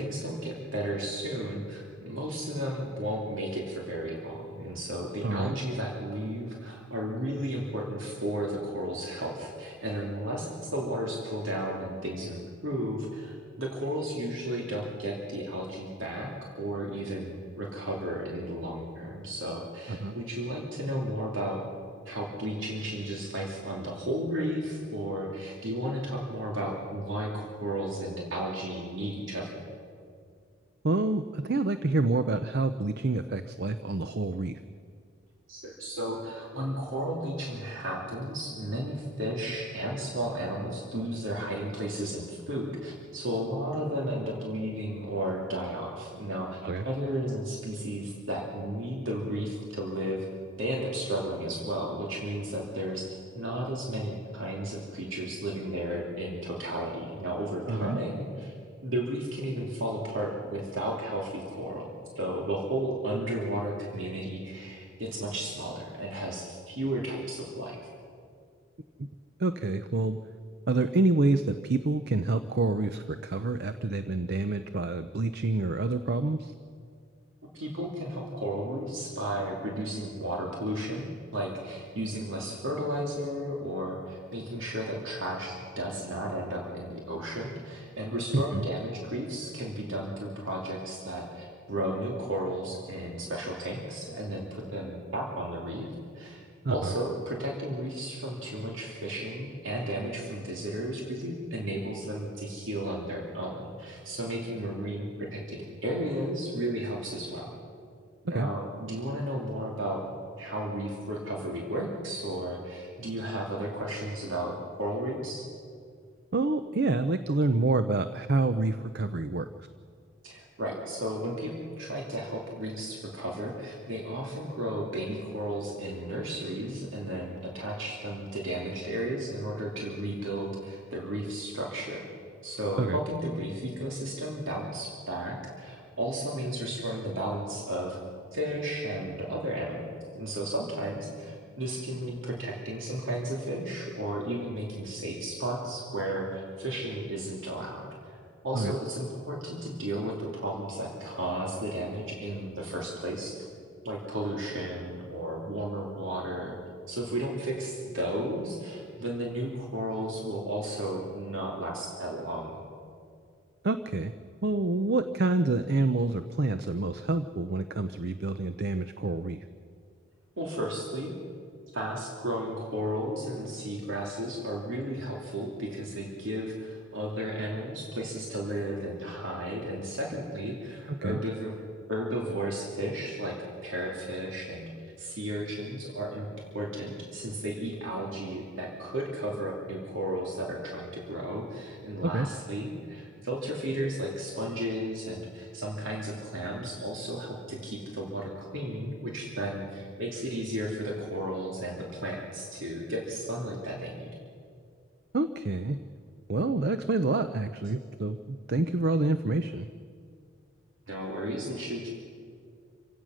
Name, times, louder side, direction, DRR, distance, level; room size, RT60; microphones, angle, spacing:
voice 1, 0.0-21.6 22.1-29.6 35.5-50.3 50.6-58.5 58.8-61.9 62.1-67.8 77.5-95.9 96.1-96.4 96.7-107.6 108.2-110.0 110.4-115.5 120.2-132.1 132.4-138.0 138.3-148.2 148.4-153.4 153.8-156.6 156.9-162.6 170.4-171.1 171.7-181.5 181.9-183.4 183.6-186.3 186.5-204.1 210.9-211.9, right 1 dB, 90° right, -1 dB, 2.8 m, -34 dB
voice 2, 5.2-5.6 19.9-20.1 30.8-34.6 46.6-46.8 57.7-58.0 69.0-69.1 69.4-70.2 70.7-76.5 88.3-88.6 96.6-96.9 108.3-108.5 116.3-119.5 132.8-133.0 148.5-148.7 163.6-164.1 164.4-169.4 181.0-181.2 192.0-192.3 205.1-205.8 206.3-209.7, right 2 dB, 55° right, 11 dB, 0.6 m, -28 dB
28.0 x 16.5 x 6.4 m, 2.2 s
head